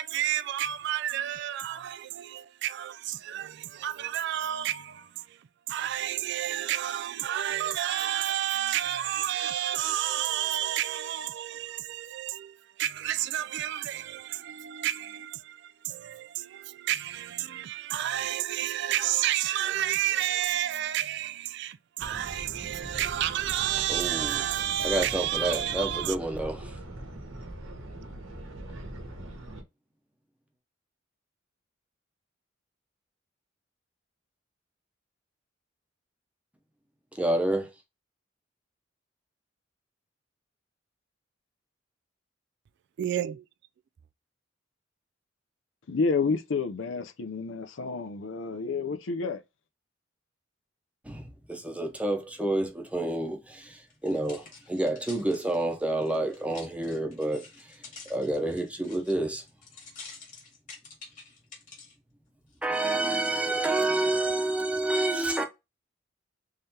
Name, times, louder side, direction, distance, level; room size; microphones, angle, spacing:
voice 1, 0.0-26.2 43.0-43.5, right 12 dB, 60° right, 0.3 m, -31 dB
sound 1, 22.0-29.6, right 1 dB, 80° right, 1.2 m, -41 dB
voice 2, 23.9-24.4 24.8-26.7 37.2-37.7 51.0-57.8 58.1-59.4 62.6-65.4, right 2 dB, 5° right, 0.8 m, -29 dB
voice 3, 45.9-49.4, left 4 dB, 70° left, 0.6 m, -29 dB
sound 2, 53.9-61.9 62.5-62.7, left 4 dB, 45° left, 1.8 m, -49 dB
3.7 x 3.3 x 2.7 m
head